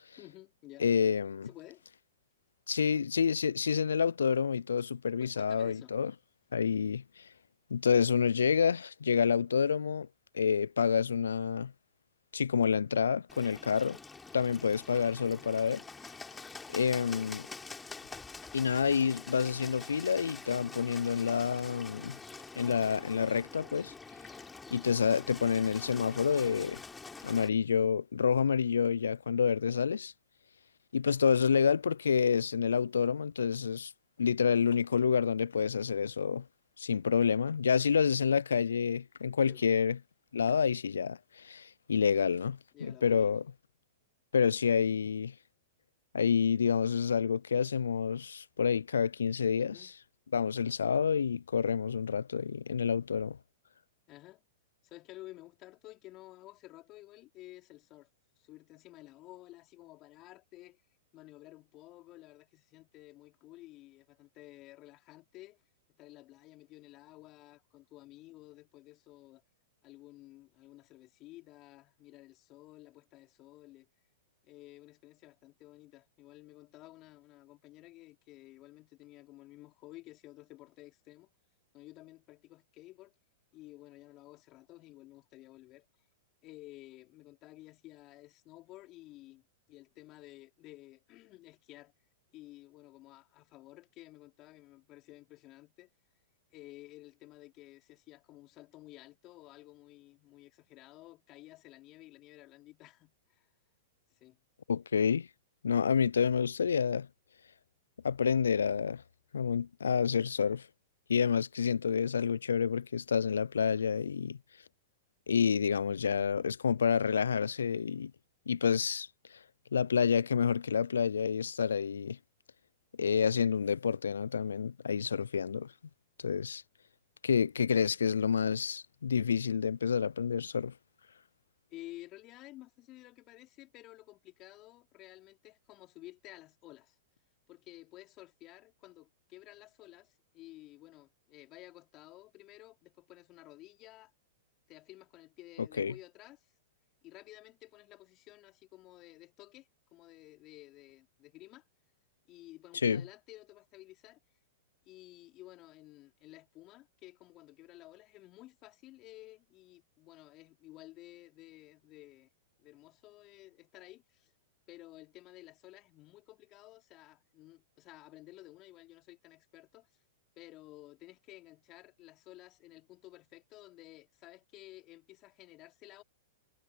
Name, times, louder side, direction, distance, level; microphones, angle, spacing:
voice 1, 0.2-0.9 1.4-1.8 5.2-5.9 39.5-39.7 42.7-43.3 49.6-49.9 54.1-54.4 54.8-58.1 58.3-60.8 61.1-65.6 65.9-69.4 69.8-73.9 74.4-81.3 81.7-83.1 83.5-85.8 86.4-91.9 92.3-95.9 96.5-103.5 104.1-104.4 131.7-137.0 137.5-144.1 144.7-146.5 147.0-151.6 152.3-154.2 154.8-162.3 162.6-164.3 164.7-169.9 170.4-176.0, left 17 dB, 40° left, 4.7 m, -53 dB
voice 2, 0.8-1.5 2.7-6.1 6.5-7.0 7.7-10.1 10.3-11.7 12.3-14.0 14.3-15.8 16.7-17.5 18.5-22.2 22.6-23.9 24.7-26.8 27.2-30.1 30.9-33.9 34.2-36.4 36.8-40.0 40.3-43.4 44.3-45.3 46.1-49.7 50.3-53.4 104.7-105.3 105.6-107.1 108.0-109.0 109.3-110.7 111.1-114.4 115.3-118.1 118.5-119.1 119.7-122.2 123.0-125.7 126.2-126.6 127.2-130.7 145.6-145.9 152.8-153.0, left 7 dB, 85° left, 0.3 m, -28 dB
Bird, 13.3-27.5, left 4 dB, 15° left, 3.8 m, -47 dB
hypercardioid pair, 115°, 0 cm